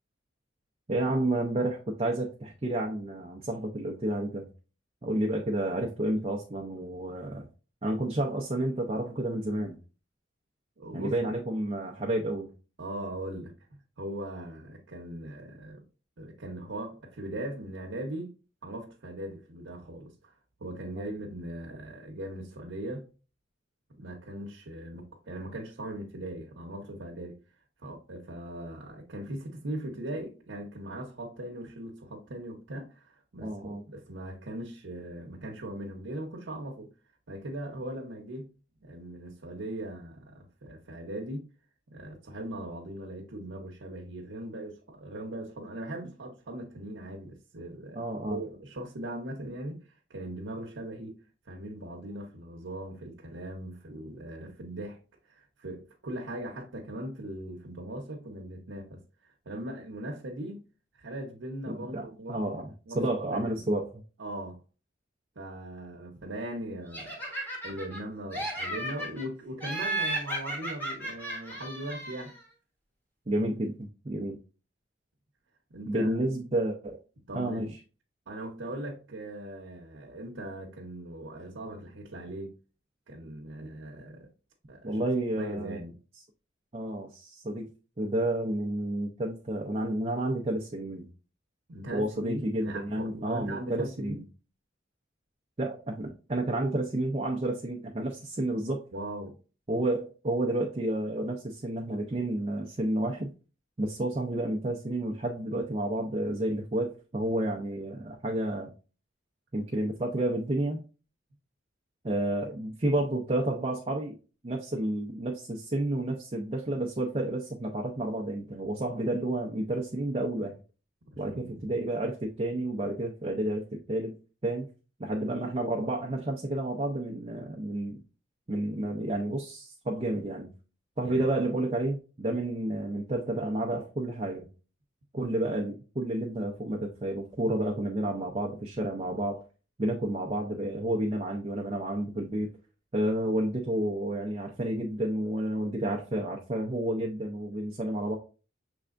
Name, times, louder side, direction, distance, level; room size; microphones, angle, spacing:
voice 1, 0.9-4.5 5.0-7.5 7.8-9.8 10.9-12.5 21.0-21.1 33.4-33.8 48.0-48.4 61.7-63.9 73.3-74.4 75.9-77.0 77.3-77.8 84.8-85.8 86.7-87.7 88.0-91.1 91.9-94.3 95.6-98.8 99.7-103.3 103.8-108.7 109.5-110.8 112.0-114.2 114.4-120.6 121.2-124.1 124.4-124.7 125.0-128.0 128.5-130.5 131.0-134.5 135.1-139.4 139.8-142.5 142.9-148.2, right 1 dB, 30° right, 0.5 m, -30 dB
voice 2, 10.8-11.3 12.8-13.5 14.0-15.8 16.2-18.3 18.6-20.3 20.6-23.1 23.9-27.4 27.8-36.9 37.3-38.5 38.8-41.5 41.9-49.8 50.1-51.2 51.5-55.0 55.3-59.0 59.5-60.7 61.0-62.4 62.9-63.6 64.2-64.6 65.4-67.2 67.6-72.3 75.7-76.1 77.3-77.8 78.3-82.6 83.1-84.3 84.7-85.0 85.3-86.0 91.7-94.2 98.9-99.4 121.1-121.7 131.0-131.2, right 1 dB, 80° right, 0.9 m, -39 dB
Laughter, 66.9-68.0 68.3-69.2 69.6-72.4, right 1 dB, 10° left, 1.2 m, -34 dB
6.1 x 3.3 x 2.5 m
head